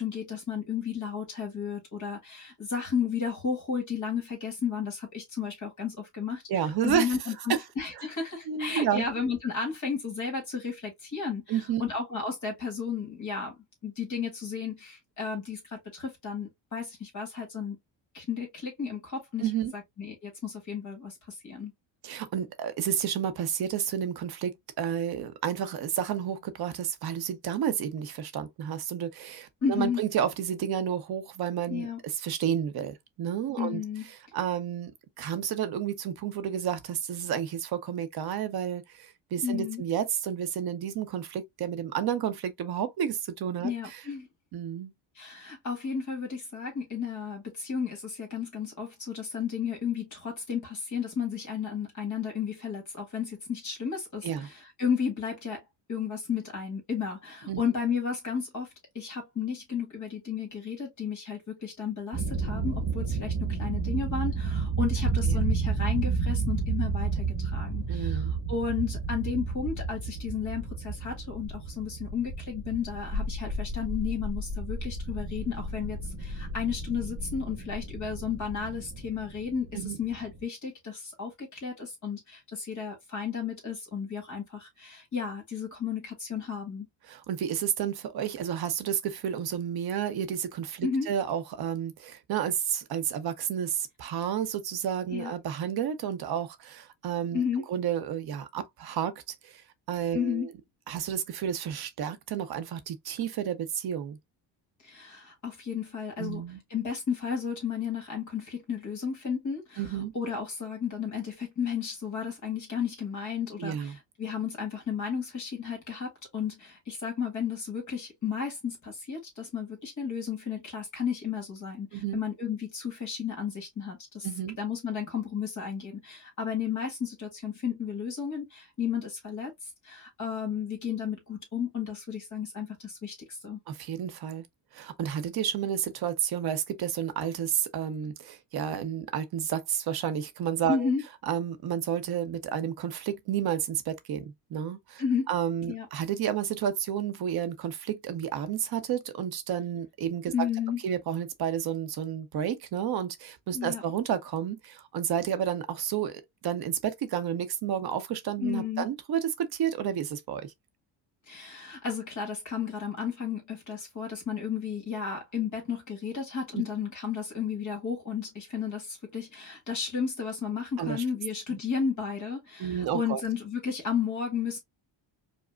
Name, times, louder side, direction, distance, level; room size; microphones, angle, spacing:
voice 1, 0.0-6.4 6.8-13.5 13.8-17.8 18.1-21.7 29.6-30.0 31.7-32.0 33.6-34.0 39.4-39.8 43.6-44.3 45.1-55.6 55.9-58.7 58.9-86.9 90.8-91.1 95.1-95.3 97.3-97.6 100.1-100.5 104.8-106.4 106.7-124.3 124.6-133.6 140.7-141.0 145.0-145.3 145.7-145.8 150.3-150.8 153.5-153.8 158.4-158.9 161.3-174.6, left 6 dB, 40° left, 1.6 m, -33 dB
voice 2, 6.5-7.2 7.5-7.6 7.9-8.1 8.5-9.0 11.5-11.8 19.4-19.7 22.0-24.5 24.8-33.8 34.3-34.9 35.2-44.0 44.5-44.9 54.2-54.5 57.5-57.6 65.3-65.4 67.9-68.3 79.7-80.0 87.1-97.4 97.7-99.6 99.9-100.5 100.9-104.2 106.2-106.6 109.8-110.1 113.6-114.0 121.9-122.2 124.2-124.6 133.7-134.4 134.7-140.9 141.2-150.3 150.8-160.5 166.5-166.6 170.8-171.0 171.5-171.6 172.6-173.2, right 9 dB, 50° right, 0.8 m, -31 dB
sound 1, 62.1-80.4, right 4 dB, 30° right, 1.1 m, -31 dB
4.9 x 2.1 x 2.2 m
cardioid pair, 120°, 47 cm